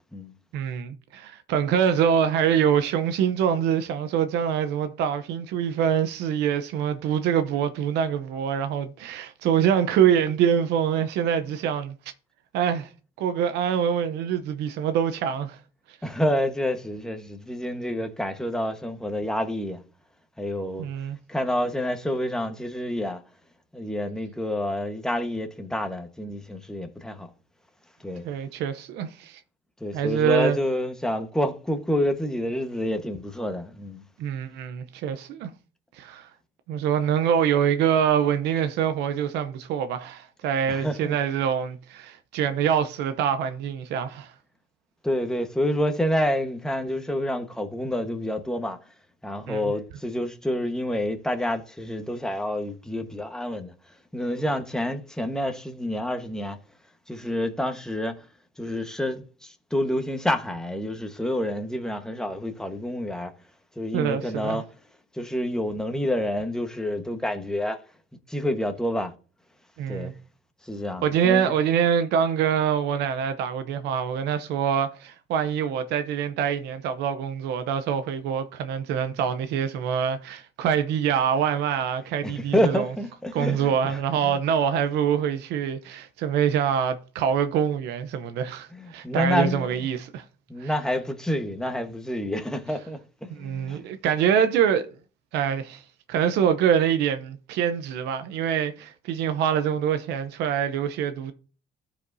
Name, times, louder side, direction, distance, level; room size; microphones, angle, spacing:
voice 1, 0.5-11.9 12.5-12.9 13.2-15.6 15.9-16.0 20.8-21.2 28.2-29.4 29.9-30.6 34.2-35.5 35.9-36.3 36.7-44.3 49.5-49.7 63.9-64.6 69.8-70.1 71.0-82.9 83.3-90.2 90.6-90.7 93.3-94.9 95.3-95.8 96.1-101.3, right 8 dB, 85° right, 0.7 m, -25 dB
voice 2, 16.0-19.8 20.4-20.9 21.3-23.2 23.7-27.3 28.0-28.2 29.8-34.0 40.7-41.1 45.0-48.8 49.2-53.7 54.1-56.6 57.1-58.2 58.6-63.3 63.8-64.6 65.1-67.8 68.3-69.1 69.9-70.1 70.6-71.5 82.2-84.0 84.2-84.4 88.7-89.8 90.5-93.9, left 1 dB, 5° left, 1.2 m, -28 dB
15.0 x 5.0 x 2.7 m
cardioid pair, 110°, 17 cm